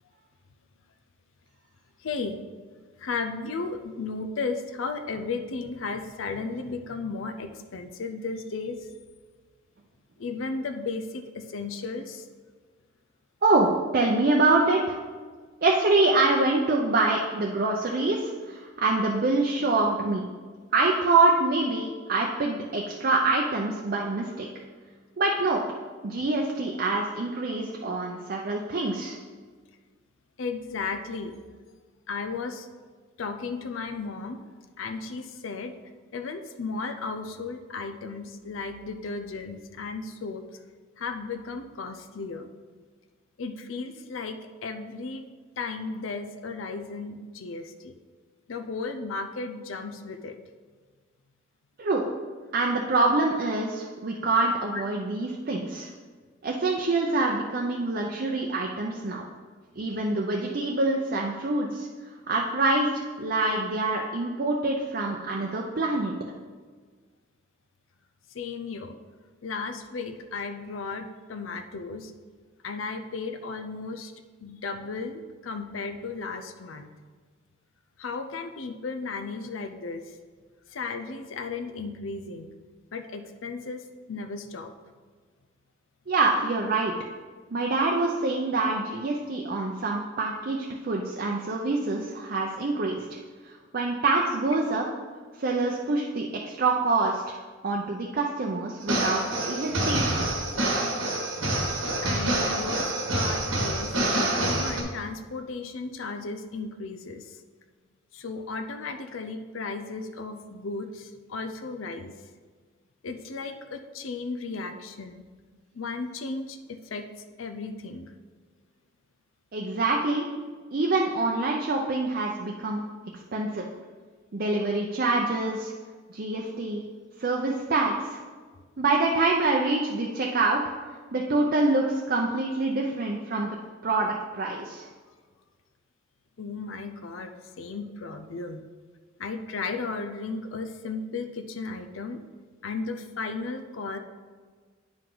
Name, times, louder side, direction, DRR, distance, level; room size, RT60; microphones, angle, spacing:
voice 1, 2.0-2.4 3.0-8.9 10.2-12.3 30.4-31.3 32.1-32.7 33.2-34.4 34.8-35.7 36.1-40.5 41.0-42.5 43.4-45.2 45.6-48.0 48.5-50.4 54.7-54.8 68.3-69.0 69.4-72.1 72.6-74.1 74.4-76.9 78.0-80.2 80.7-82.5 82.9-83.8 84.1-84.7 102.0-103.9 104.4-107.4 108.1-112.1 113.0-115.3 115.7-117.1 117.4-118.1 136.4-138.6 139.2-142.2 142.6-144.0, left 4 dB, 80° left, 7 dB, 0.5 m, -35 dB
voice 2, 13.4-15.0 15.6-20.3 20.7-24.5 25.2-25.6 26.0-29.2 51.8-52.0 52.5-55.9 56.4-59.2 59.8-61.9 62.3-66.1 86.1-86.9 87.5-93.2 93.4-94.8 95.4-97.4 97.6-100.3 119.5-120.3 120.7-122.8 123.3-123.7 124.3-125.7 126.1-126.8 127.2-128.2 128.8-130.6 131.1-133.6 133.8-134.9, right 3 dB, 50° right, -1 dB, 0.6 m, -25 dB
sound 1, 98.8-104.8, right 1 dB, 85° right, 1.5 m, -27 dB
9.3 x 4.8 x 3.8 m, 1.5 s
head